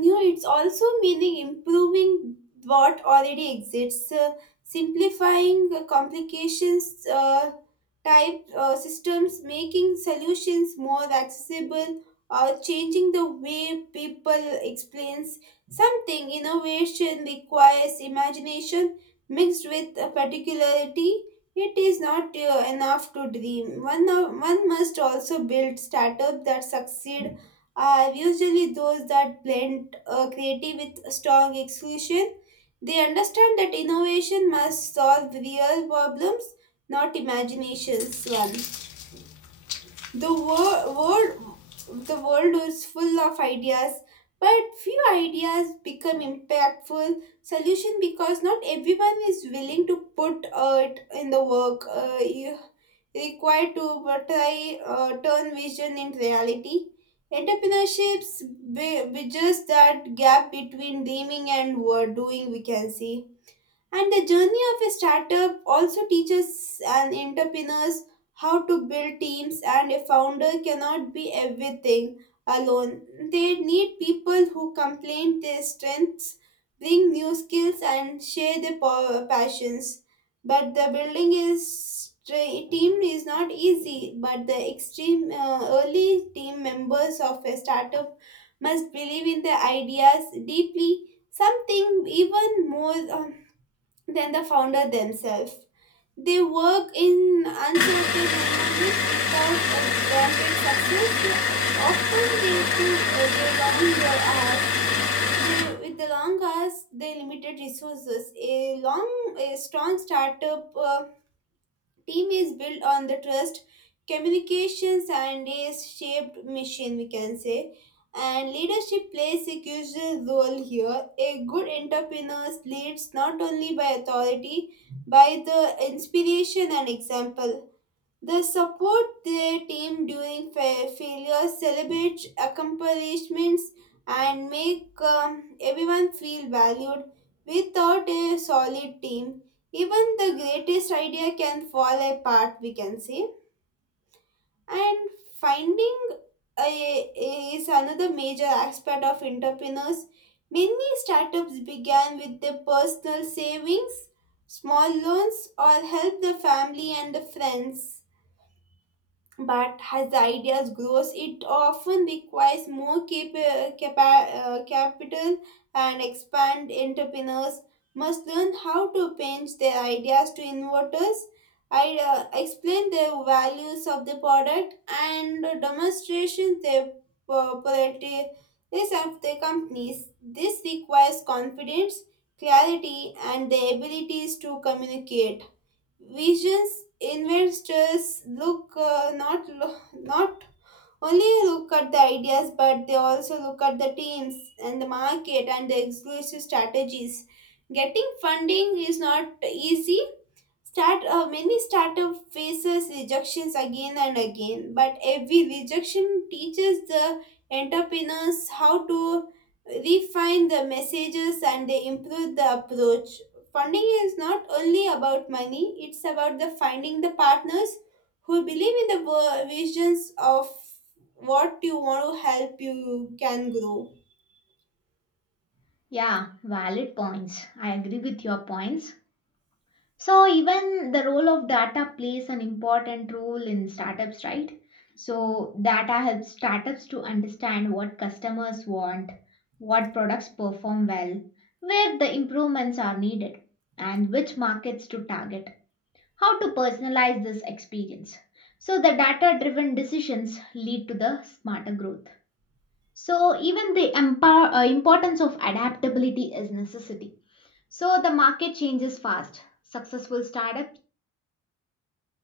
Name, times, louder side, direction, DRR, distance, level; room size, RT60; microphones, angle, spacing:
voice 1, 0.0-2.3 2.6-4.3 4.7-7.5 8.0-11.9 12.3-15.2 15.8-18.9 19.3-21.2 21.6-27.4 27.8-32.3 32.8-36.4 36.9-38.6 39.1-39.2 40.1-41.5 41.9-43.9 44.4-47.2 47.5-52.7 53.1-56.8 57.3-63.2 63.9-66.5 66.8-68.0 68.4-72.1 72.5-76.3 76.8-79.9 80.4-91.0 91.4-93.3 94.1-95.5 96.2-104.6 105.4-111.0 112.1-113.5 114.1-117.6 118.1-124.6 124.9-127.6 128.2-133.6 134.1-137.0 137.5-139.3 139.7-143.3 144.7-145.1 145.4-146.2 146.6-150.0 150.5-153.9 154.5-157.7 159.4-165.4 165.7-167.5 168.0-171.2 171.7-176.9 177.3-178.3 178.7-180.0 180.2-182.0 182.4-185.4 186.1-186.7 187.0-190.3 191.0-194.3 194.6-197.2 197.7-200.1 200.7-207.2 207.5-209.2 209.7-213.2 213.5-217.7 218.3-220.5 221.2-223.8, right 3 dB, 55° right, 5 dB, 0.8 m, -24 dB
sound 1, 37.5-42.2, left 10 dB, 75° left, 0.5 m, -39 dB
sound 2, 97.7-105.8, left 5 dB, 45° left, 0.8 m, -24 dB
voice 2, 225.9-228.9 230.0-234.4 235.0-239.0 239.6-241.2 241.6-243.3 243.8-245.4 246.2-248.2 248.6-251.9 253.0-257.0 257.7-259.4 259.7-260.8, left 3 dB, 15° left, 3 dB, 0.8 m, -24 dB
4.1 x 2.7 x 2.2 m, 0.34 s
cardioid pair, 90°, 30 cm